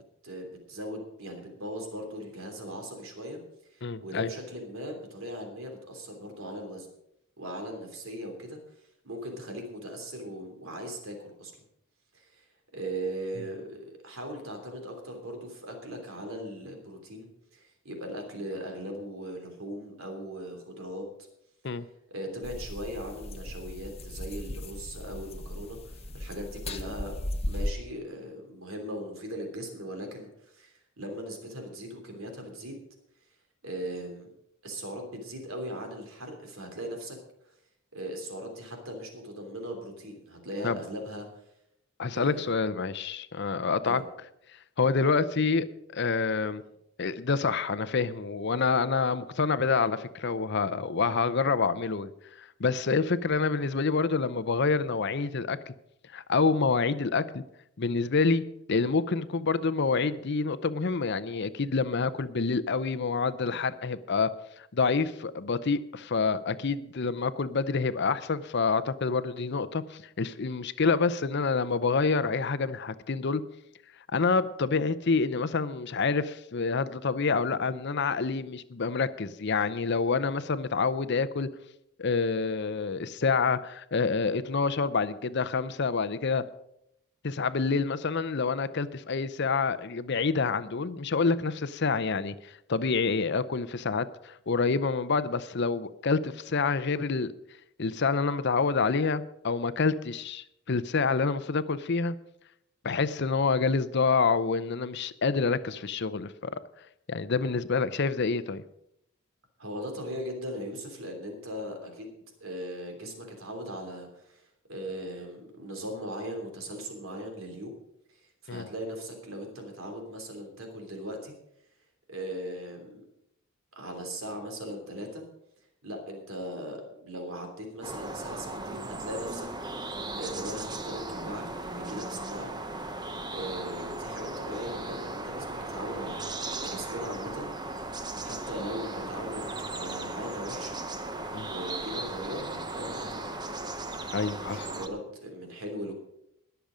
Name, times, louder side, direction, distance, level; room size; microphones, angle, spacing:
voice 1, 0.2-3.4 3.7-6.9 7.4-8.6 9.0-11.5 12.1-12.4 12.7-21.0 22.1-27.1 27.5-32.8 33.6-34.3 34.6-37.2 37.9-41.4 42.1-42.5 43.8-44.0 109.6-114.4 114.7-117.7 118.1-121.3 122.1-123.0 123.7-125.2 125.8-129.5 129.8-131.4 131.7-132.5 132.8-133.1 133.3-137.9 138.2-140.8 141.4-143.4 144.4-145.9, equal, 80° right, 3.2 m, -39 dB
voice 2, 3.8-4.3 21.6-21.9 40.6-40.8 42.0-44.0 44.8-45.7 45.9-46.6 47.0-52.1 52.4-55.7 56.1-57.4 57.8-73.4 74.1-81.5 82.0-86.4 87.2-92.3 92.7-97.3 97.8-102.2 102.8-106.5 107.1-108.6 118.5-118.7 141.3-141.5 144.1-144.7, left 4 dB, 55° left, 0.7 m, -27 dB
Sketch Sound, 22.4-27.7, left 1 dB, 30° left, 1.1 m, -36 dB
sound 1, 127.8-144.9, right 2 dB, 20° right, 0.8 m, -37 dB
21.0 x 7.0 x 5.0 m
head